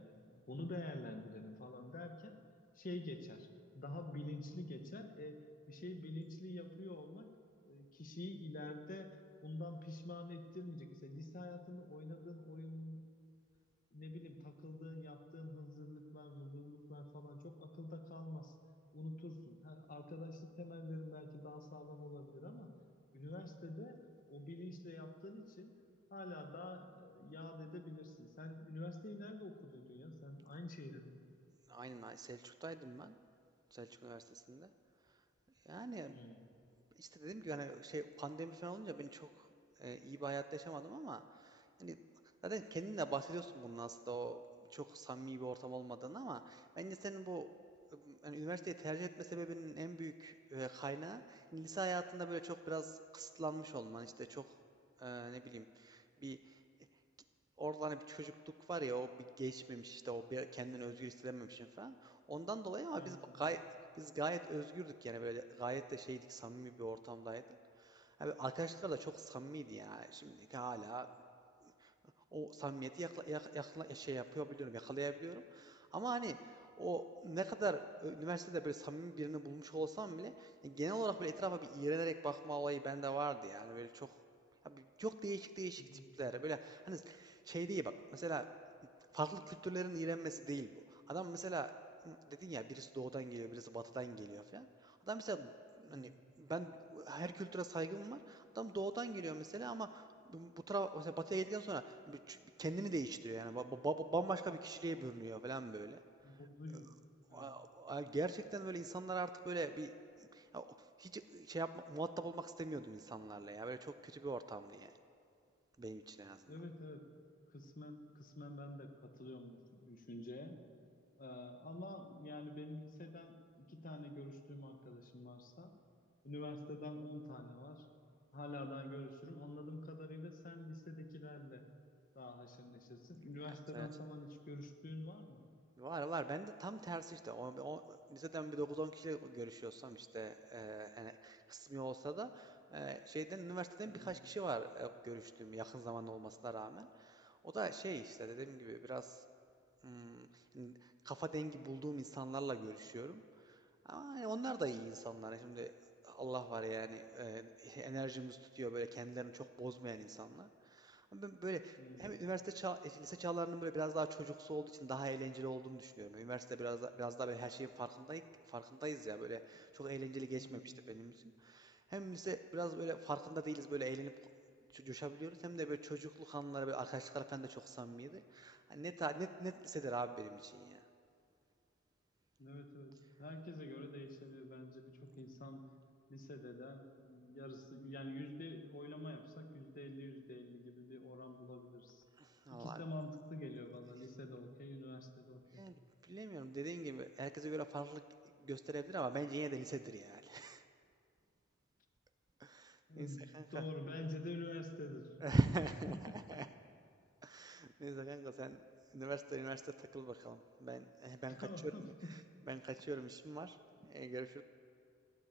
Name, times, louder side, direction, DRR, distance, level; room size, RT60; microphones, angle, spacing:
voice 1, 0.0-2.4 2.7-3.5 3.7-5.4 5.7-7.3 7.6-9.2 9.4-13.0 13.9-18.5 18.9-22.7 23.1-24.0 24.3-25.7 26.1-31.2 36.1-36.4 63.0-63.3 85.8-86.1 95.9-96.2 106.2-106.9 107.3-107.5 116.5-117.0 117.5-120.6 121.2-125.7 126.2-127.9 128.3-131.6 132.1-135.4 143.8-144.2 161.8-162.1 170.4-170.8 182.4-182.9 183.2-185.6 186.1-192.0 192.5-195.6 202.9-203.2 203.5-205.1 205.9-206.4 211.3-212.2, left 1 dB, 45° left, 7 dB, 1.1 m, -48 dB
voice 2, 31.7-33.1 33.7-34.7 35.7-36.2 37.0-39.5 39.8-42.0 42.4-44.4 44.7-47.5 47.9-54.5 55.0-56.6 57.6-58.3 58.6-63.6 63.9-71.1 71.6-71.9 72.3-84.1 84.6-88.5 89.1-91.7 92.0-96.1 96.4-106.0 107.3-109.9 110.2-110.7 111.0-114.9 115.8-116.5 133.7-133.9 135.8-149.2 149.8-155.7 156.0-174.1 174.7-180.9 192.2-192.8 195.5-195.7 196.0-198.0 198.4-200.6 202.4-203.1 203.3-203.6 205.2-206.5 207.2-208.6 208.9-211.5 211.8-212.2 212.5-213.6 213.8-214.4, right 2 dB, 20° right, 11 dB, 0.4 m, -43 dB
16.0 x 9.3 x 8.9 m, 2.4 s
head